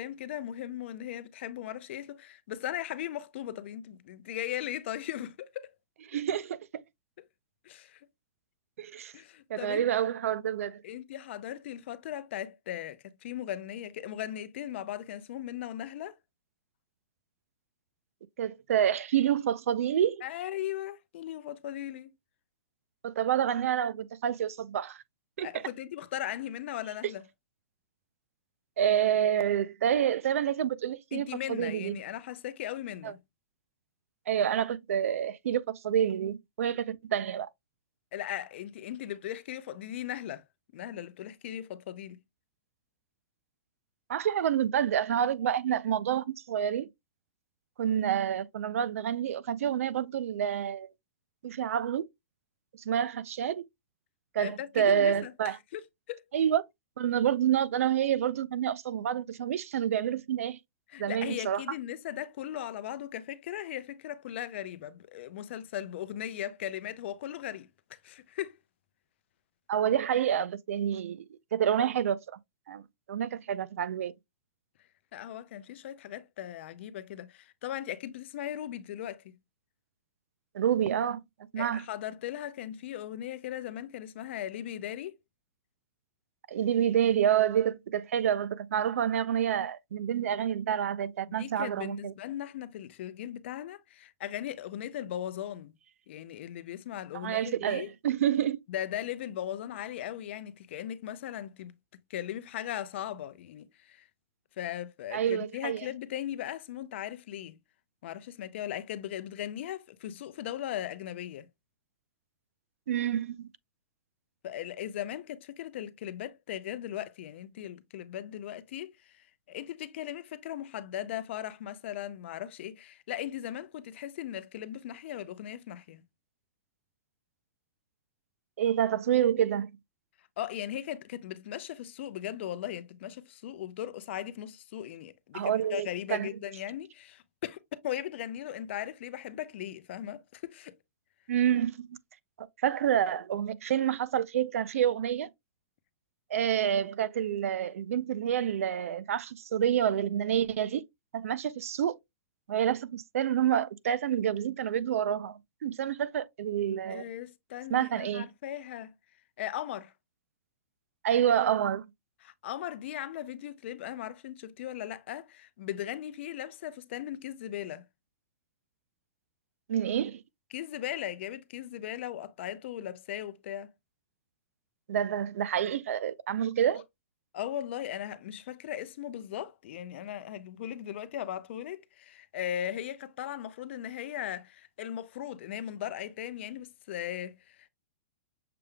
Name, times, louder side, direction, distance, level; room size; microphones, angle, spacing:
voice 1, 0.0-5.7 7.6-8.0 9.1-9.9 10.8-16.2 20.2-22.1 25.4-27.2 31.1-33.2 38.1-40.4 40.7-42.2 54.4-56.2 60.9-68.6 75.1-79.3 81.6-85.1 91.4-95.8 96.1-97.9 98.7-101.7 102.1-104.1 104.6-107.6 108.0-111.5 114.4-126.0 130.4-140.7 156.9-158.9 159.4-159.9 162.2-167.8 170.5-173.7 177.3-187.7, left 11 dB, 55° left, 0.5 m, -38 dB
voice 2, 6.1-6.6 8.8-9.1 9.5-10.8 18.4-20.2 23.0-25.0 25.4-25.5 28.8-32.0 33.0-33.1 34.3-37.5 44.1-46.9 47.8-50.9 51.4-52.0 52.9-53.6 54.3-55.6 56.3-56.6 57.0-60.6 61.0-61.6 69.7-71.2 71.5-72.2 72.7-72.8 73.1-74.1 80.5-81.2 81.5-81.8 86.5-92.1 97.1-98.6 105.1-105.8 112.9-113.5 128.6-129.7 135.3-136.3 141.3-141.9 142.6-145.3 146.3-150.8 151.1-152.0 152.5-157.0 157.7-158.3 161.0-161.8 169.7-170.2 174.9-176.8, right 9 dB, 80° right, 0.5 m, -28 dB
6.7 x 3.4 x 2.2 m
hypercardioid pair, 160°, 8 cm